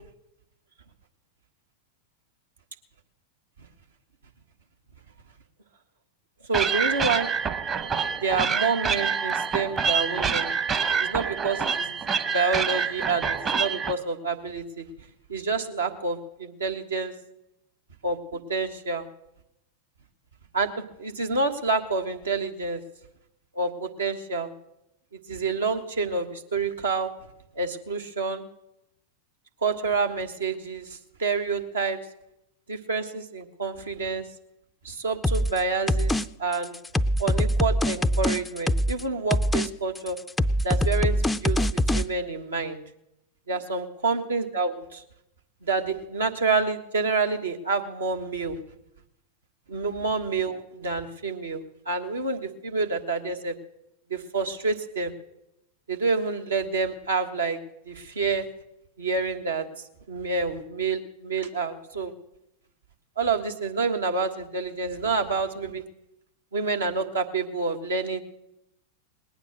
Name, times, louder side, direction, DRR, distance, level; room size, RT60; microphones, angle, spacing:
sound 1, 6.5-13.9, right 6 dB, 25° right, 1.1 m, -26 dB
voice 1, 6.5-7.3 8.1-10.5 11.0-11.9 12.2-14.9 15.3-17.1 18.0-19.1 20.5-20.7 21.0-22.8 23.5-24.5 25.3-27.1 27.5-28.4 29.6-32.0 32.7-34.2 34.8-36.1 36.4-36.7 37.2-40.2 40.6-41.6 41.9-42.8 43.5-45.0 45.6-48.6 49.7-53.5 54.1-55.1 55.9-57.6 57.8-58.5 59.0-62.1 63.2-65.8 66.5-68.2, right 4 dB, 70° right, 4 dB, 1.4 m, -28 dB
sound 2, 35.2-35.6 35.9-36.2 36.5-39.0 39.3-39.7 40.0-42.0, equal, 10° left, 0.4 m, -23 dB
19.5 x 9.1 x 6.5 m, 0.85 s
figure-of-eight pair, 90°, 0 cm